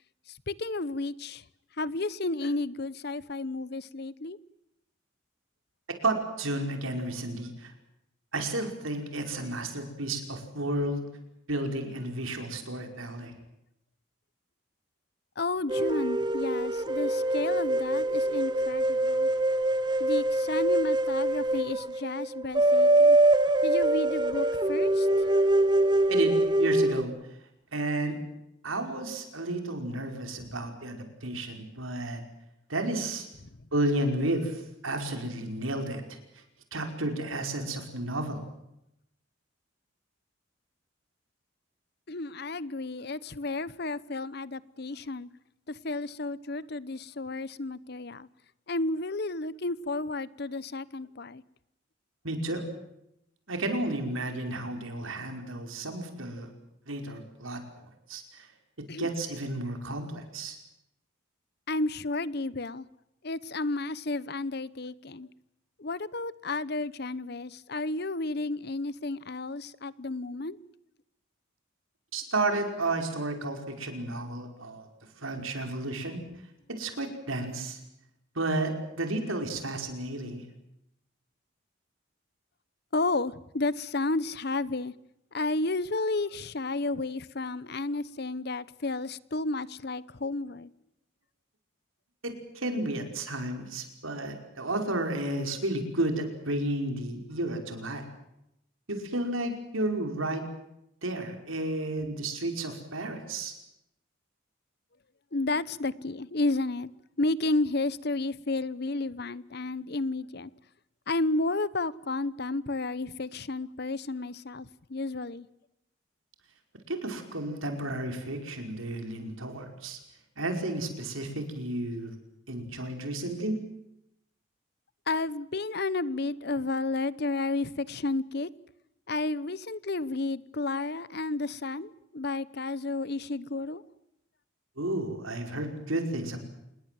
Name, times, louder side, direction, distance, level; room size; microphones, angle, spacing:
voice 1, 0.5-1.4 1.8-4.4 15.4-19.3 20.0-23.2 23.6-25.3 42.1-45.3 45.7-48.3 48.7-51.4 58.9-59.1 61.7-62.9 63.2-65.3 65.8-70.6 82.9-84.9 85.3-90.7 105.3-106.9 107.2-110.5 111.1-115.5 125.1-128.5 129.1-133.8, left 2 dB, 50° left, 0.9 m, -32 dB
voice 2, 6.0-7.7 8.3-11.1 11.5-13.3 26.1-27.1 27.7-28.2 28.6-32.2 32.7-33.3 33.7-36.4 36.7-38.4 52.2-52.7 53.5-56.5 56.9-58.5 58.8-60.6 72.1-74.9 75.2-76.2 76.7-77.8 78.4-80.5 92.2-98.1 98.9-100.5 101.0-103.5 116.9-120.0 120.4-122.2 122.5-123.6 134.8-136.4, right 1 dB, 85° right, 5.2 m, -32 dB
sound 1, 15.7-27.0, right 1 dB, 20° right, 0.9 m, -24 dB
27.5 x 21.0 x 7.7 m
head